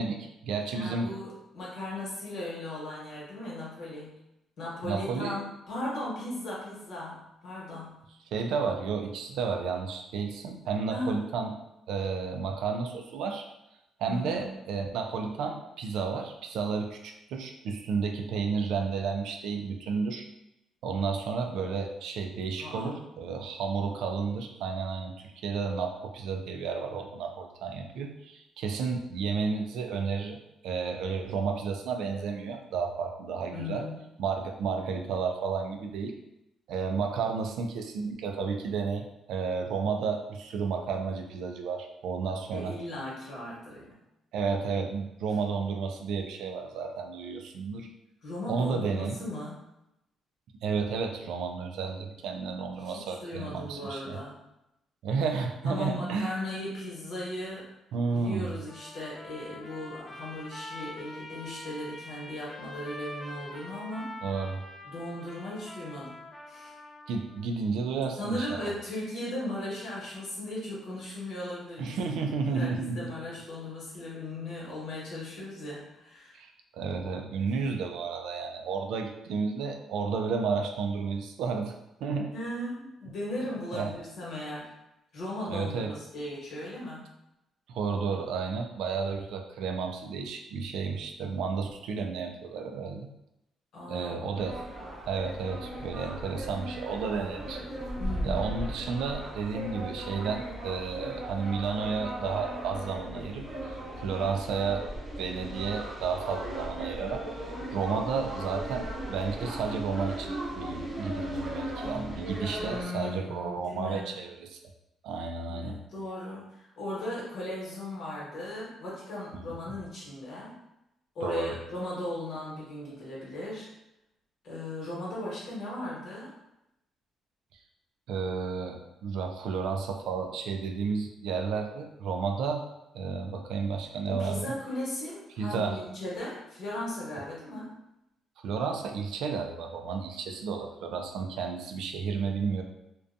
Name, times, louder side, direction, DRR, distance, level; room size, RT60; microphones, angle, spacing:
voice 1, 0.0-1.1 4.8-5.4 8.3-11.5 11.9-13.5 14.0-20.2 20.8-33.8 34.2-36.2 36.7-42.7 44.3-47.9 48.5-49.2 50.6-54.2 55.0-56.3 57.9-58.5 64.2-64.6 67.1-68.7 71.8-73.1 76.3-81.7 82.0-82.3 83.7-83.9 85.5-85.9 87.7-93.1 93.9-94.6 95.1-97.6 98.2-104.9 105.2-107.2 107.7-114.6 115.0-115.8 119.3-119.8 121.2-121.6 128.1-132.6 132.9-134.5 135.4-135.8 138.4-142.6, right 5 dB, 85° right, 3 dB, 0.3 m, -32 dB
voice 2, 0.7-4.1 4.6-8.0 10.9-11.3 14.1-14.5 22.6-23.0 33.5-34.0 42.5-43.9 48.2-49.6 52.8-54.4 55.6-57.7 58.1-64.1 64.8-66.2 66.5-66.7 68.2-72.1 72.4-76.3 82.3-84.7 85.1-87.1 93.7-94.3 98.0-98.4 112.6-114.2 115.4-120.5 121.1-123.7 124.4-126.3 134.0-137.7, left 1 dB, 60° left, -5 dB, 1.1 m, -37 dB
Trumpet, 58.7-67.5, left 1 dB, 15° left, 0.3 m, -45 dB
sound 1, 94.3-112.8, right 1 dB, 15° right, 0.7 m, -37 dB
2.6 x 2.2 x 2.5 m, 0.88 s
cardioid pair, 150°, 0 cm